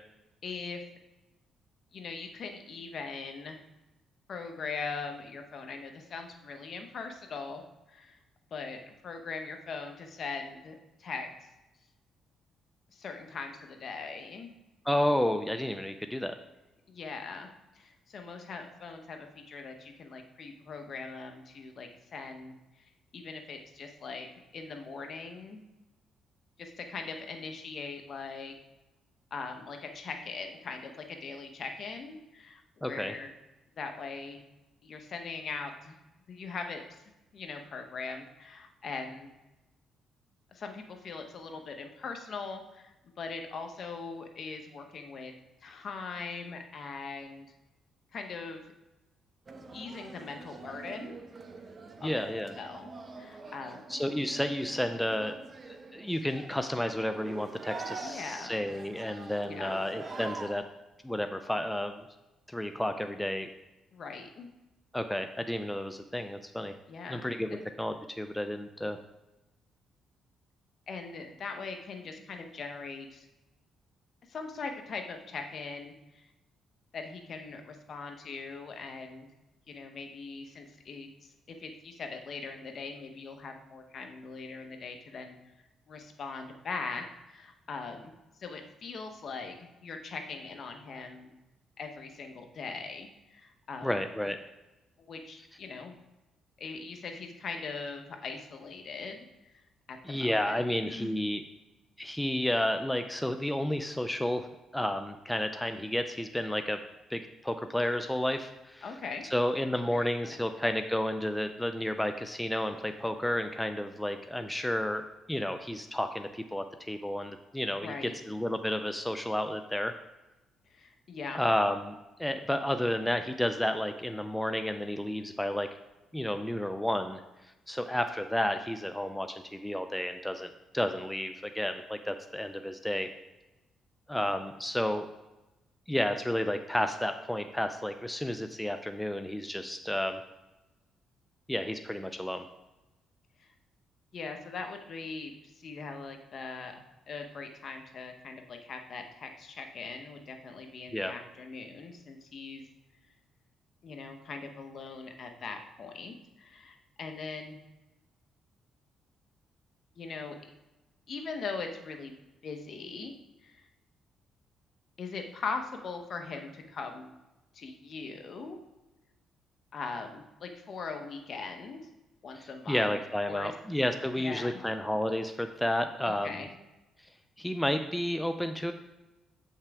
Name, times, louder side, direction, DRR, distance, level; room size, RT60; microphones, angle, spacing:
voice 1, 0.4-0.8 1.9-3.6 4.3-7.6 7.9-8.2 8.5-11.3 12.9-14.5 16.9-17.5 17.7-22.6 23.1-25.6 26.6-28.5 29.3-33.3 33.8-34.4 34.8-36.0 36.3-37.0 37.3-39.3 40.5-45.3 45.6-47.5 48.1-48.7 49.7-51.2 52.0-52.2 52.5-52.9 53.2-53.9 58.0-58.5 59.5-59.8 63.9-64.5 66.9-67.6 70.9-73.3 74.3-76.3 76.9-79.3 79.7-88.1 88.4-91.3 91.8-93.9 95.1-95.9 96.6-99.2 99.9-101.2 108.8-109.2 109.9-110.4 117.8-118.2 120.7-121.4 143.4-143.5 144.1-152.7 153.8-157.6 160.0-160.4 161.1-162.2 162.4-163.1 163.4-163.6 165.0-167.1 167.5-168.6 169.7-171.8 172.2-173.0 173.3-173.5 174.2-174.6 176.2-176.5, left 4 dB, 55° left, 5 dB, 1.0 m, -41 dB
voice 2, 14.9-16.4 32.8-33.1 52.0-52.5 53.9-55.3 55.7-60.6 61.0-62.0 62.5-63.5 64.9-66.7 67.1-69.0 93.8-94.4 100.1-101.4 102.0-104.5 104.7-106.8 107.1-108.9 109.3-119.9 121.3-121.9 122.2-125.7 126.1-127.2 127.7-133.1 134.1-135.1 135.9-140.2 141.5-142.5 150.9-151.1 172.4-176.5 177.4-178.7, left 1 dB, 5° left, 7 dB, 0.4 m, -31 dB
sound 1, 49.5-60.6, right 3 dB, 35° right, 0.8 m, -45 dB
7.9 x 5.7 x 3.5 m, 1.0 s
cardioid pair, 90°, 0 cm